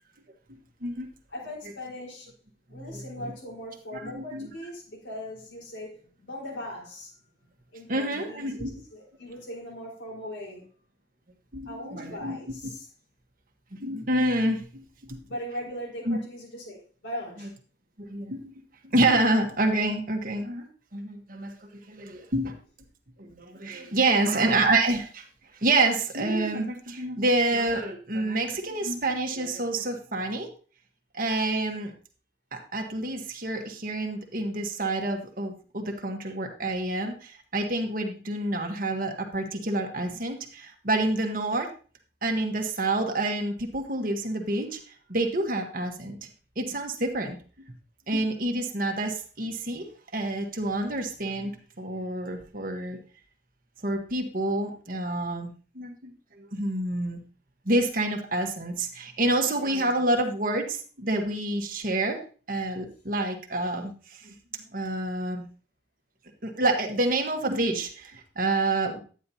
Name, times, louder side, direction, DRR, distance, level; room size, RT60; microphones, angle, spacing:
voice 1, 1.3-2.3 2.7-7.1 7.7-10.6 11.6-12.9 15.2-17.5 23.7-24.2, left 1 dB, 80° left, -3 dB, 4.4 m, -39 dB
voice 2, 3.9-4.5 7.9-8.8 11.5-12.4 13.8-15.2 16.1-16.2 18.0-20.7 20.9-22.6 23.2-25.2 25.6-30.5 31.1-31.9 32.5-41.7 42.2-44.8 45.1-46.2 46.6-47.4 48.1-53.0 53.8-57.2 57.6-62.2 62.5-64.3 64.7-65.5 66.4-69.0, right 2 dB, 50° right, 4 dB, 1.4 m, -28 dB
11.0 x 9.5 x 2.8 m, 0.39 s
head